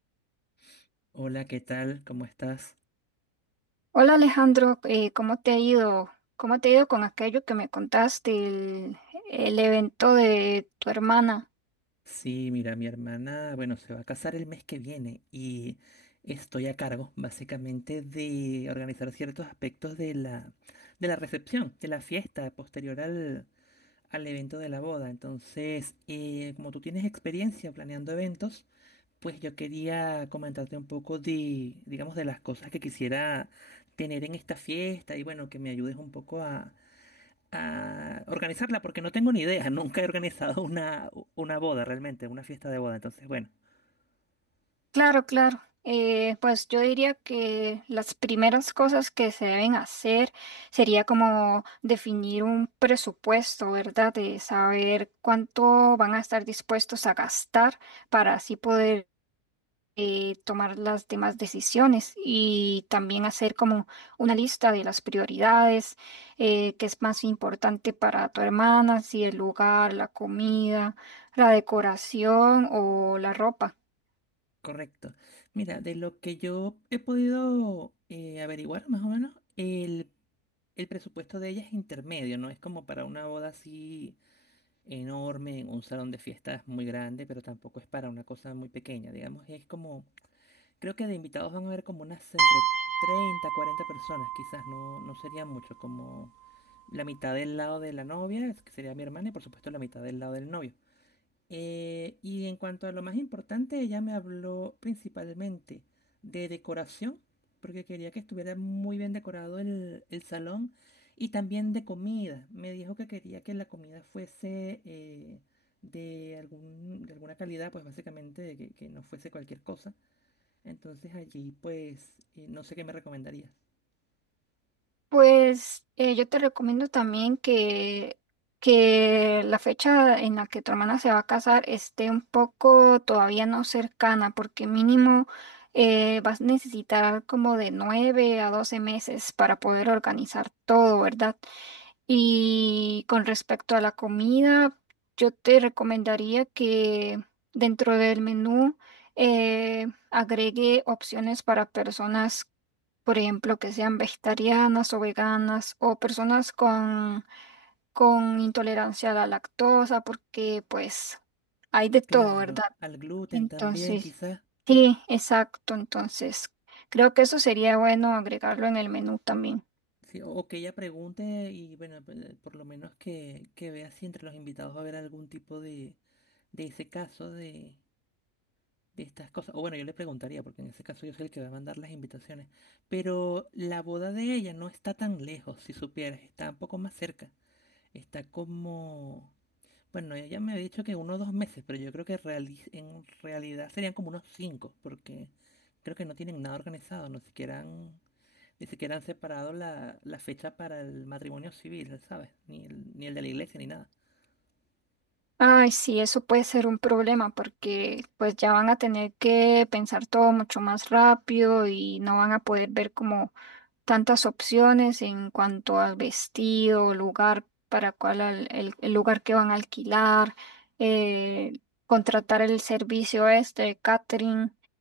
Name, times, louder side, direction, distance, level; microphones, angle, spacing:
voice 1, 1.1-2.7 12.1-43.5 74.6-80.1 80.8-84.1 84.9-90.1 90.5-92.7 93.0-96.3 96.9-100.7 101.5-105.8 106.2-107.2 107.6-115.4 115.8-119.9 120.6-122.1 122.4-123.5 162.1-164.4 170.1-175.9 176.5-177.8 179.0-187.3 187.9-189.3 189.9-195.3 195.8-198.0 198.3-203.9, equal, 5° left, 2.7 m, -36 dB
voice 2, 3.9-6.1 6.4-11.4 44.9-59.0 60.0-73.7 125.1-128.1 128.6-144.7 145.2-147.2 147.5-148.7 149.2-152.4 153.1-157.5 158.0-161.2 161.7-162.7 163.3-164.0 164.7-166.5 166.7-169.6 205.4-213.6 213.9-217.4 217.7-221.6 221.9-224.5, right 5 dB, 75° right, 3.7 m, -24 dB
sound 1, 92.4-96.0, right 7 dB, 60° right, 2.5 m, -28 dB
omnidirectional pair, 1.6 m